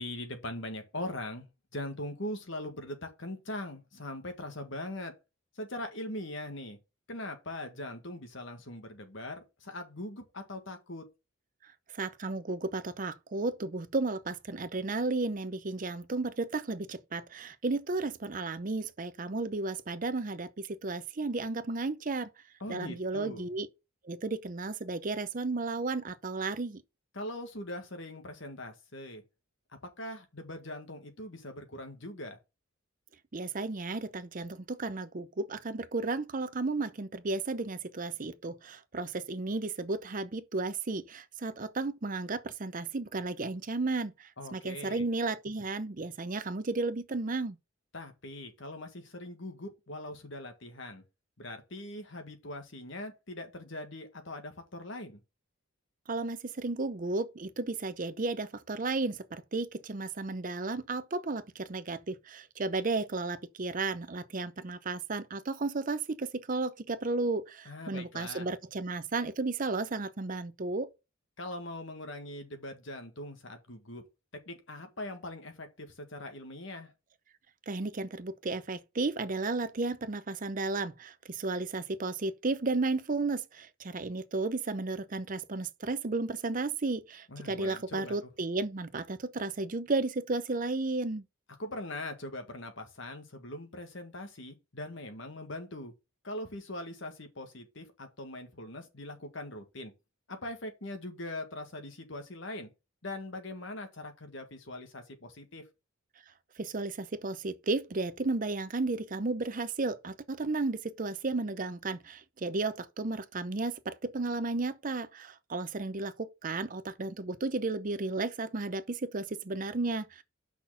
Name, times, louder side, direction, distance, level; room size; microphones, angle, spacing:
voice 1, 0.0-5.1 5.6-6.8 7.1-11.1 22.6-23.5 27.1-29.2 30.0-32.4 44.4-45.0 47.9-51.0 51.4-55.2 67.6-68.5 71.4-74.0 74.5-76.9 87.3-88.3 91.6-95.9 96.2-99.9 100.3-102.7 103.0-105.6, left 1 dB, 60° left, 1.7 m, -41 dB
voice 2, 11.9-22.3 22.7-23.7 24.0-26.8 33.3-47.6 56.1-70.9 77.7-91.2 106.6-120.2, right 3 dB, 40° right, 0.6 m, -33 dB
6.4 x 5.9 x 5.7 m
head